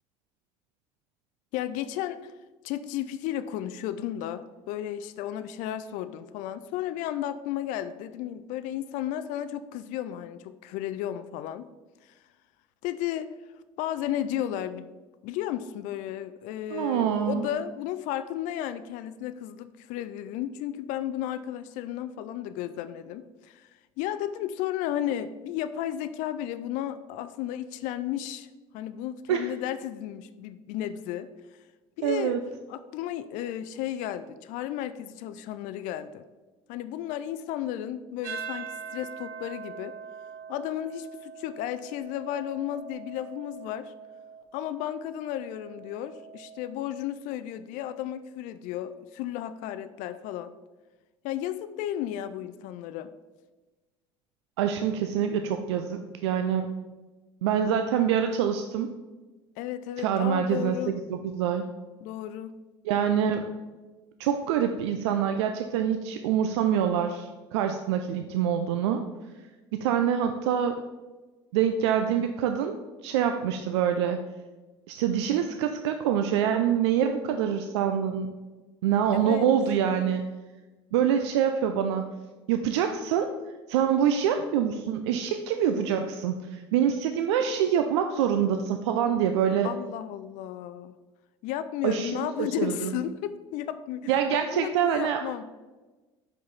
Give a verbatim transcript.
Ya geçen ChatGPT ile konuşuyordum da böyle işte ona bir şeyler sordum falan. Sonra bir anda aklıma geldi. Dedim böyle insanlar sana çok kızıyor mu hani çok küfür ediyor mu falan. Dedi bazen ediyorlar bi- biliyor musun böyle e, o Aa, da bunun farkında yani kendisine kızılıp küfür edildiğini. Çünkü ben bunu arkadaşlarımdan falan da gözlemledim. Ya dedim sonra hani bir yapay zeka bile buna aslında içlenmiş. Hani bunu kendine dert edinmiş bir, bir nebze. Bir de evet. aklıma e, şey geldi. Çağrı merkezi çalışanları geldi. Hani bunlar insanların böyle sanki stres topları gibi. Adamın hiçbir suçu yok. Elçiye zeval olmaz diye bir lafımız var. Ama bankadan arıyorum diyor. İşte borcunu söylüyor diye adama küfür ediyor. Sürlü hakaretler falan. Ya yazık değil mi ya bu insanlara? Aşkım kesinlikle çok yazık. Yani ben zaten bir ara çalıştım. Evet, evet. Çağrı Aa, merkezine doğru. sekiz dokuz ay. Doğru. Yani çok garip insanlar. Gerçekten hiç umursamıyorlar karşısındakinin kim olduğunu. Bir tane hatta denk geldiğim bir kadın şey yapmıştı böyle. İşte dişini sıka sıka konuşuyor. Yani neye bu kadar hırsandın? Ne, ne oldu Evet. yani? Böyle şey yapıyor bana. Yapacaksın. Sen bu işi yapmıyor musun? Eşek gibi yapacaksın. Benim istediğim her şeyi yapmak zorundasın falan diye böyle Allah Allah. Yapmıyorum. Ne aşırı yapacaksın? kötü. Yapmıyorum. Ya Ben gerçekten hayatta hani yapmam.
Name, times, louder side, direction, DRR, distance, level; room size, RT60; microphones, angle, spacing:
voice 1, 1.5-2.3 2.6-11.7 12.0-12.2 12.8-13.3 13.8-14.9 15.2-23.7 24.0-28.5 28.7-31.3 32.0-32.4 32.7-36.3 36.7-39.9 40.5-43.9 44.5-50.5 51.2-53.1 59.6-61.0 62.0-62.6 79.1-79.5 89.6-91.0 91.4-94.1 94.5-95.4, left 11 dB, 65° left, 12 dB, 0.4 m, -33 dB
voice 2, 16.7-17.4 29.3-29.5 32.0-32.4 54.6-56.7 57.4-58.9 60.0-61.6 62.8-63.4 64.2-69.1 69.7-70.7 71.5-72.8 73.0-74.2 74.9-78.4 78.8-80.2 80.9-82.1 82.5-83.3 83.7-89.7 91.8-92.9 94.1-95.2, right 8 dB, 80° right, 7 dB, 0.4 m, -25 dB
sound 1, 38.2-46.7, right 6 dB, 65° right, 1.0 m, -43 dB
5.7 x 5.0 x 4.0 m, 1.2 s
hypercardioid pair, 65°, 14 cm